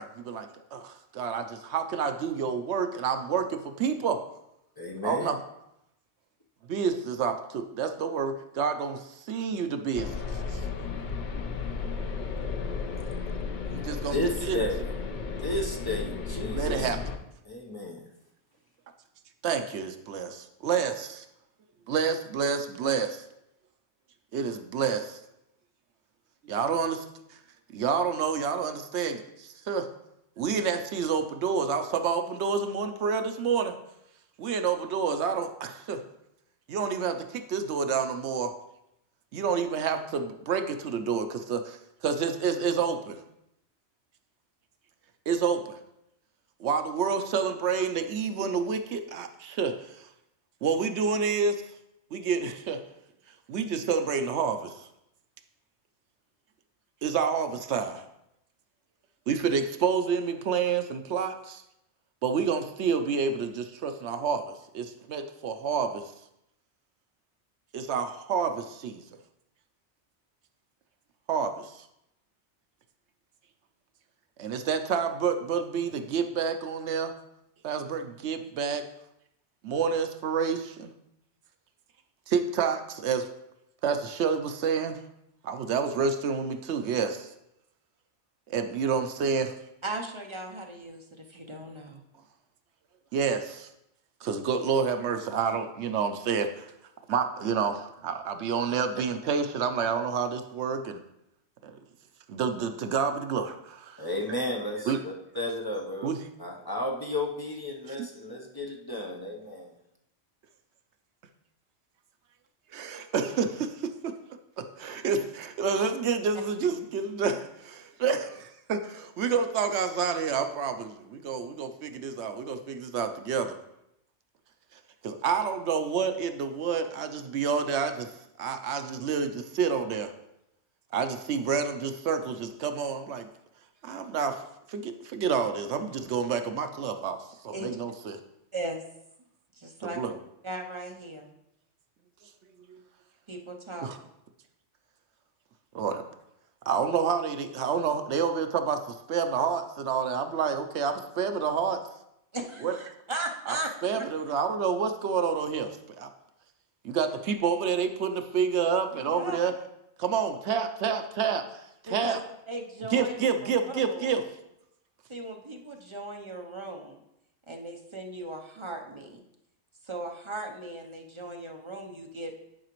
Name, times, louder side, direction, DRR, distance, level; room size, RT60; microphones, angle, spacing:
voice 1, 0.0-4.2 5.0-5.4 6.7-10.6 13.7-14.2 14.5-14.6 16.5-17.0 19.4-21.3 21.9-23.2 24.3-25.2 26.4-27.0 27.3-27.4 27.7-29.9 30.4-33.7 34.4-36.0 36.7-38.5 39.3-43.2 45.3-45.8 46.6-50.1 50.6-51.6 52.1-52.8 53.5-54.9 57.0-58.0 59.3-61.6 62.2-66.0 67.7-69.0 71.3-71.8 74.4-77.1 77.6-78.8 79.6-80.9 82.3-83.3 83.8-85.0 85.4-87.3 88.5-89.5 93.1-93.7 94.2-96.7 97.1-101.0 101.6-101.8 102.3-104.0 104.9-105.0 106.0-106.2 108.0-108.1 112.7-114.1 114.6-123.6 125.0-128.1 128.4-130.1 130.9-133.3 133.8-134.4 134.7-137.2 137.4-138.2 139.8-140.1 142.7-142.8 143.8-144.0 145.7-146.0 146.7-151.8 152.6-152.8 153.5-153.6 153.8-156.1 156.8-159.5 160.0-162.2 162.9-164.2, right 6 dB, 75° right, 8 dB, 0.9 m, -29 dB
voice 2, 4.8-5.3 14.1-14.8 15.4-16.9 17.4-18.1 104.0-106.1 106.4-109.7, left 1 dB, 20° left, -1 dB, 0.8 m, -33 dB
sound 1, 10.0-17.2, left 5 dB, 55° left, 0.6 m, -33 dB
voice 3, 89.8-92.0 137.5-137.7 138.5-138.8 139.6-140.0 140.4-141.3 143.3-143.9 152.3-154.1 158.9-159.4 161.9-162.2 162.5-163.5 163.9-164.2 165.1-167.0 167.5-169.2 169.8-172.3, right 2 dB, 35° right, 2 dB, 0.6 m, -37 dB
10.0 x 4.9 x 3.0 m, 0.81 s
omnidirectional pair, 1.2 m